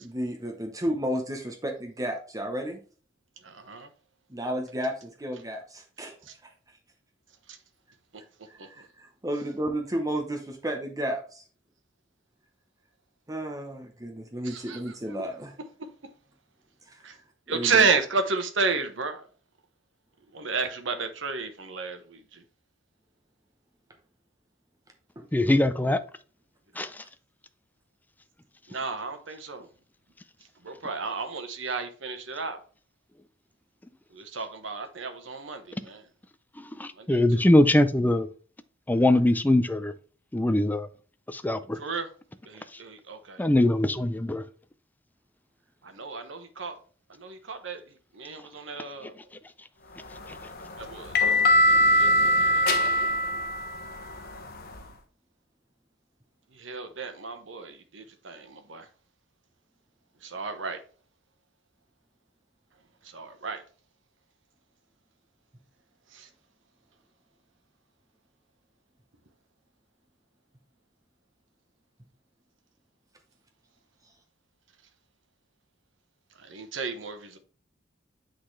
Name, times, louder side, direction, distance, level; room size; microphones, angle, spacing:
voice 1, 0.0-2.8 4.3-6.2 8.5-11.4 13.3-15.5 16.9-17.0 17.5-17.9 25.2-25.3, equal, 20° right, 0.9 m, -32 dB
voice 2, 3.4-3.9 6.3-6.4 7.5-7.6 8.1-8.2 8.6-8.7 14.4-14.9 15.8-15.9 17.0-17.2 17.5-19.2 20.3-22.4 28.7-29.7 30.6-32.6 34.1-36.0 36.9-37.5 41.8-42.1 42.4-43.4 45.8-46.8 47.1-49.2 50.8-51.3 51.6-52.7 56.5-58.9 60.2-60.8 63.0-63.6 66.1-66.3 76.4-77.4, right 4 dB, 70° right, 1.1 m, -32 dB
voice 3, 25.3-26.0 26.8-27.0 36.6-38.3 38.9-39.9 40.3-40.9 41.3-41.8 43.4-44.4, left 1 dB, 10° left, 0.4 m, -22 dB
sound 1, 50.1-54.9, left 1 dB, 55° left, 1.1 m, -23 dB
8.7 x 4.0 x 3.2 m
head